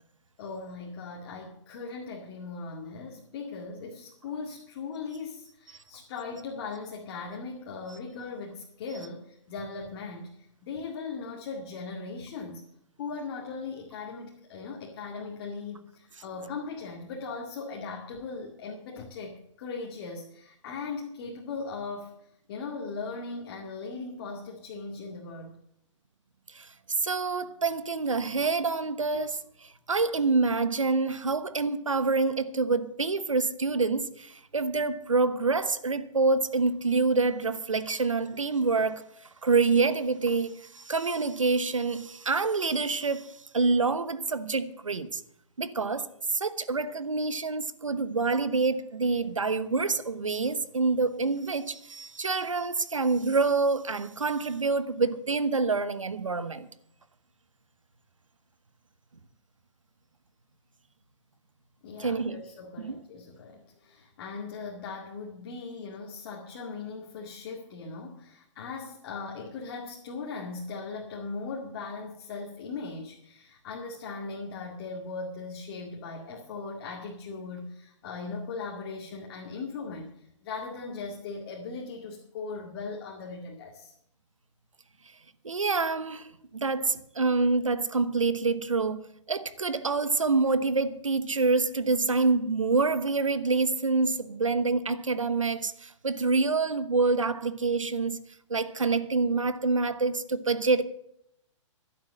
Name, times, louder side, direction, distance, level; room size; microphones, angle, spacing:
voice 1, 0.4-12.6 13.0-25.5 29.3-29.4 61.8-83.9, left 4 dB, 45° left, 2.2 m, -39 dB
voice 2, 27.0-39.0 39.4-45.2 45.6-56.7 62.0-62.4 62.8-63.0 85.4-98.2 98.5-100.8, right 3 dB, 85° right, 1.1 m, -27 dB
11.5 x 9.6 x 7.5 m
figure-of-eight pair, 125°, 16 cm